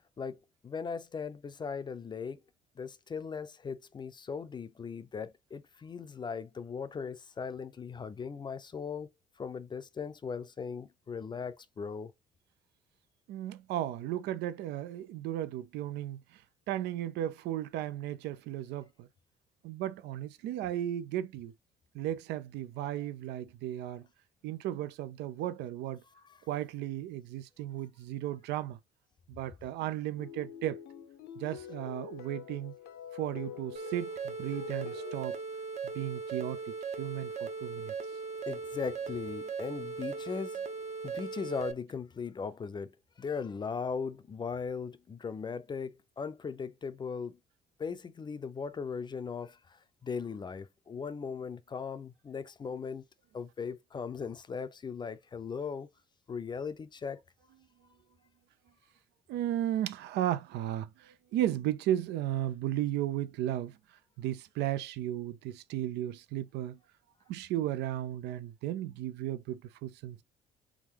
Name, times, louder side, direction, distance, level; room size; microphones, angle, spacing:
voice 1, 0.2-2.4 2.8-9.1 9.4-12.1 38.5-40.6 41.0-42.9 43.2-47.4 47.8-53.0 53.3-55.9 56.3-57.2, left 5 dB, 25° left, 0.5 m, -38 dB
voice 2, 13.3-16.4 16.7-19.1 19.6-21.5 21.9-24.1 24.4-26.0 26.5-28.8 29.3-30.8 31.4-32.7 33.1-35.4 35.9-37.9 59.3-63.8 64.2-66.8 67.3-70.2, right 12 dB, 80° right, 0.5 m, -35 dB
sound 1, 30.2-35.2, left 10 dB, 75° left, 0.7 m, -46 dB
sound 2, 33.8-41.7, right 5 dB, 40° right, 0.7 m, -38 dB
3.6 x 3.5 x 2.9 m
cardioid pair, 110°, 17 cm